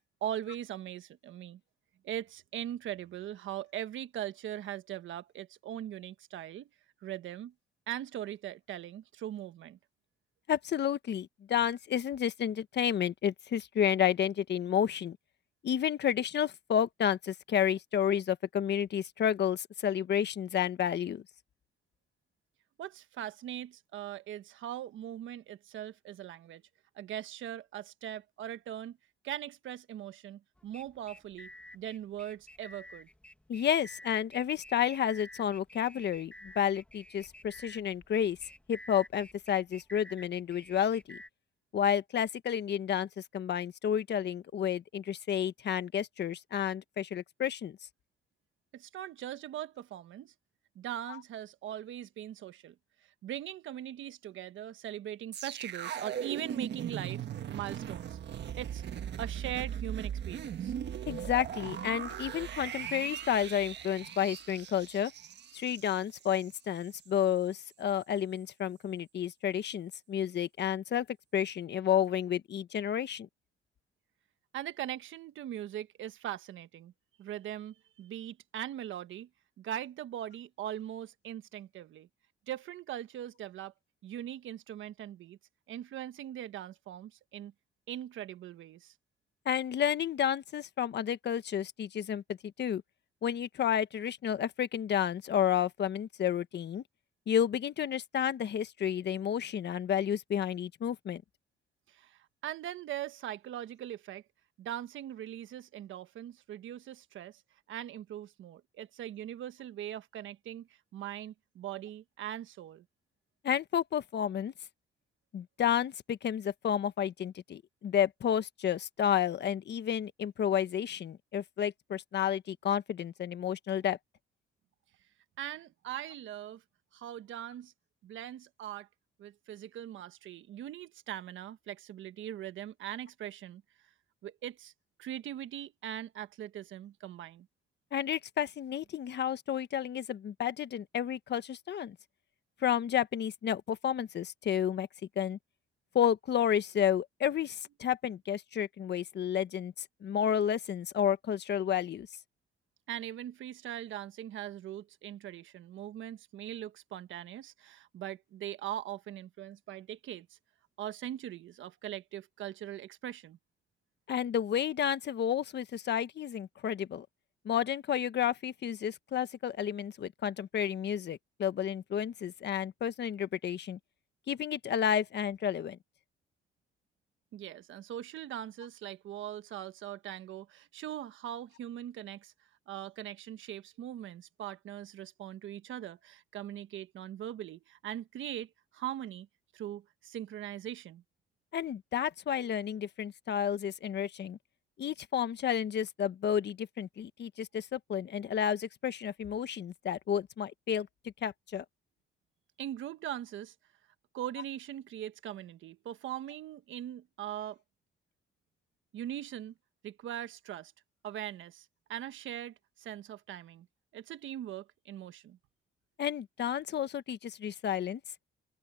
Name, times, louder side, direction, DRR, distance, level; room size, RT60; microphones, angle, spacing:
voice 1, 0.2-1.6 2.0-6.7 7.0-7.5 7.9-9.8 22.8-26.6 26.9-29.0 29.2-33.1 48.7-50.3 50.7-52.7 53.2-57.2 57.5-58.2 58.6-58.8 59.2-60.7 74.5-76.9 77.2-79.3 79.6-82.1 82.5-83.7 84.0-85.4 85.7-87.5 87.9-88.9 101.9-104.2 104.6-107.4 107.7-112.8 125.4-126.6 126.9-127.7 128.0-128.9 129.2-133.6 134.2-134.7 135.0-137.5 152.9-160.4 160.8-163.4 177.3-182.3 182.7-189.3 189.5-191.0 202.6-203.5 204.1-207.6 208.9-209.5 209.8-210.7 211.0-213.7 213.9-215.4, right 11 dB, 75° right, 1.3 m, -41 dB
voice 2, 10.5-15.2 15.6-21.2 33.5-38.4 38.7-41.2 41.7-47.8 51.1-51.2 61.1-65.1 65.5-71.0 71.3-73.3 89.4-92.2 92.6-92.8 93.2-96.8 97.3-101.2 113.4-114.5 115.3-124.0 137.9-142.0 142.6-144.9 145.2-145.4 145.9-149.7 150.0-152.1 164.1-167.1 167.4-173.8 174.3-175.8 191.5-194.4 194.8-201.6 216.0-218.0, left 9 dB, 60° left, 1.3 m, -31 dB
sound 1, 30.6-41.3, left 1 dB, 5° left, 1.7 m, -52 dB
sound 2, 55.3-66.5 66.8-67.0, right 9 dB, 60° right, 1.5 m, -39 dB
open air
cardioid pair, 90°, 20 cm